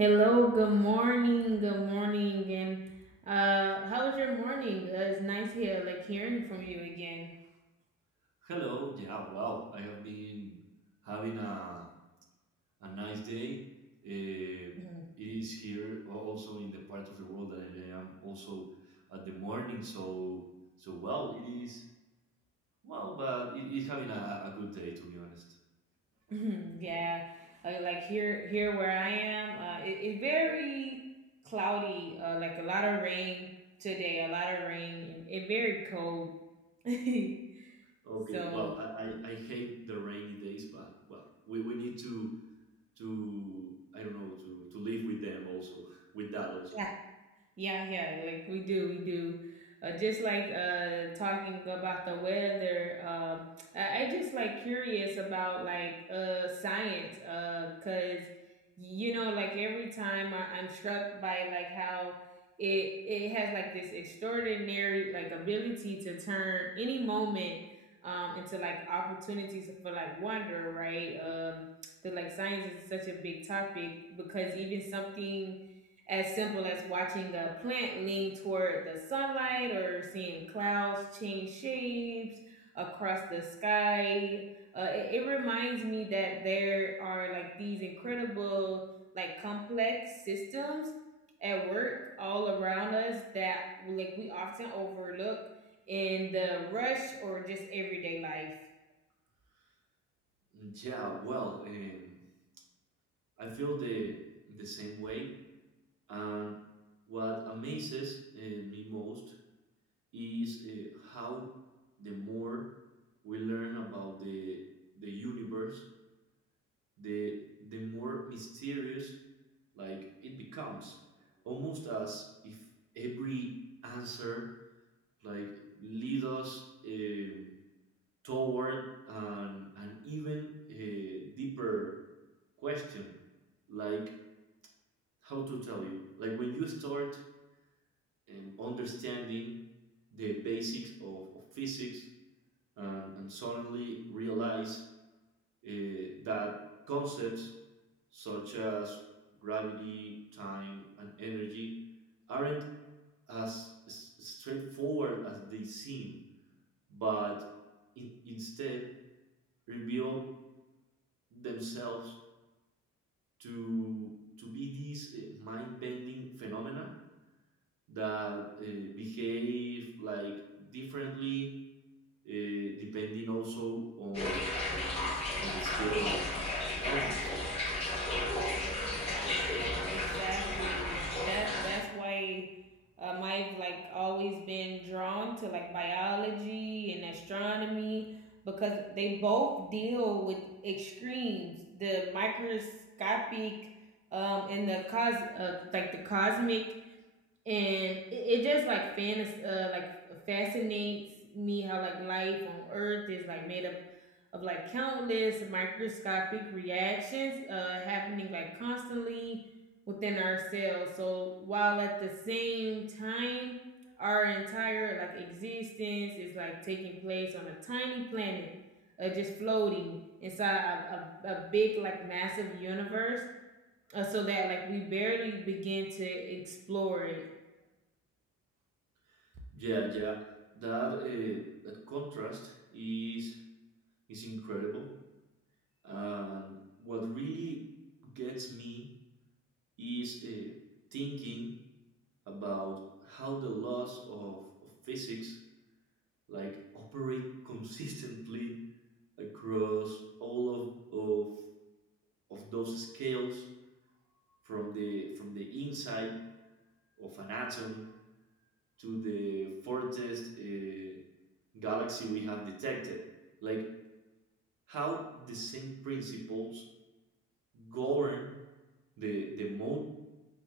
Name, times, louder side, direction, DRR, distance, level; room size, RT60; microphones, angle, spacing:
voice 1, 0.0-2.8 3.3-7.3 14.8-15.0 26.3-27.3 27.6-31.0 31.5-33.5 33.8-36.3 36.8-37.7 38.3-38.7 46.7-46.9 47.6-53.4 53.7-58.2 58.8-62.2 62.6-67.6 68.0-71.6 72.0-75.5 76.1-84.4 84.7-88.8 89.1-90.9 91.4-95.4 95.9-98.5 179.9-182.4 183.0-188.1 188.4-192.7 193.0-193.5 194.1-196.6 197.5-201.0 201.3-203.8 204.3-209.4 209.9-213.6 214.0-218.5 219.0-223.2 223.9-227.2, right 2 dB, 25° right, 2 dB, 0.5 m, -34 dB
voice 2, 8.4-10.6 11.0-11.9 12.8-13.6 14.0-14.7 15.2-18.7 19.1-20.4 20.8-21.8 22.8-25.4 38.0-42.3 43.0-46.7 100.5-102.1 103.4-104.2 104.5-105.3 106.1-106.6 107.1-109.3 110.1-111.5 112.0-112.7 113.2-114.6 114.9-115.8 117.0-119.1 119.7-121.0 121.4-122.6 122.9-123.6 123.8-124.5 125.2-127.5 128.2-132.0 132.6-133.1 133.7-134.1 135.2-137.2 138.3-139.5 140.1-142.1 142.8-144.8 145.6-146.6 146.9-147.5 148.1-149.0 149.4-151.8 152.3-152.7 153.3-156.2 156.9-157.4 158.0-158.9 159.7-160.3 161.3-162.2 163.4-166.9 167.9-171.6 172.2-174.6 175.4-177.3 213.8-214.0 229.5-230.3 230.5-233.4 234.1-234.9 235.8-237.7 238.0-238.9 239.8-240.5 240.9-241.5 242.3-245.4 246.3-248.6 249.2-251.4 252.3-253.5 254.4-256.2 257.0-257.9 258.8-261.0 261.5-263.0 263.4-263.7 264.7-266.6 267.5-268.3 269.0-269.8, right 3 dB, 70° right, 0 dB, 0.8 m, -38 dB
sound 1, 174.1-181.8, left 1 dB, 20° left, 0.8 m, -34 dB
4.5 x 2.4 x 2.3 m, 1.1 s
supercardioid pair, 75°, 32 cm